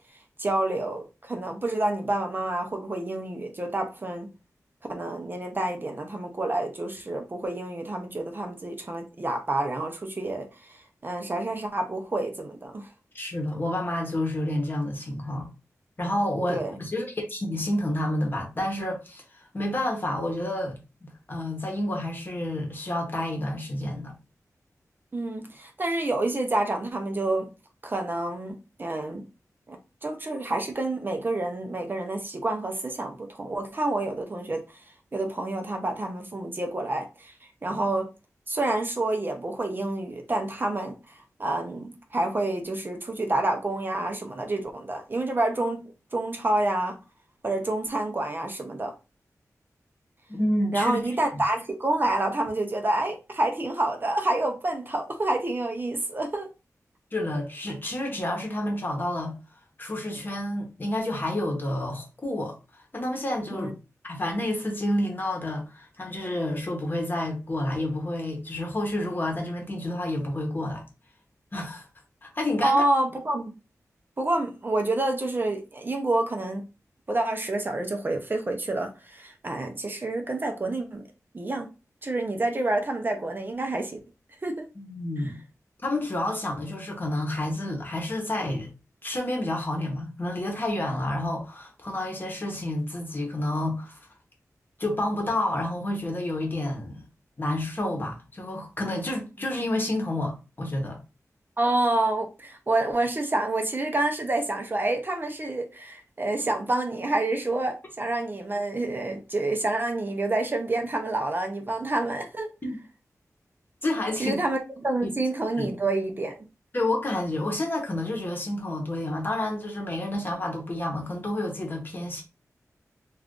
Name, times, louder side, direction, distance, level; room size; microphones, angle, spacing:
voice 1, 0.4-4.3 4.9-10.8 11.0-12.9 16.5-16.7 25.1-27.5 27.8-29.2 29.7-34.6 35.1-37.3 37.6-38.1 38.5-41.0 41.4-45.8 46.1-47.0 47.4-48.9 50.7-56.5 63.5-63.7 72.6-73.5 74.2-76.7 77.1-81.0 81.3-81.7 82.0-84.0 84.4-84.7 101.6-112.5 114.2-116.4, right 2 dB, 35° right, 0.5 m, -28 dB
voice 2, 13.1-15.5 16.0-24.1 50.3-51.0 57.1-59.4 59.8-63.7 64.0-70.8 71.5-71.9 72.2-72.8 84.8-85.4 85.8-88.7 89.0-94.0 94.8-97.0 97.4-101.0 112.6-112.8 113.8-114.4 115.0-115.1 115.6-115.7 116.7-122.2, left 1 dB, 35° left, 0.9 m, -29 dB
2.5 x 2.3 x 3.6 m
wide cardioid pair, 105°, 6 cm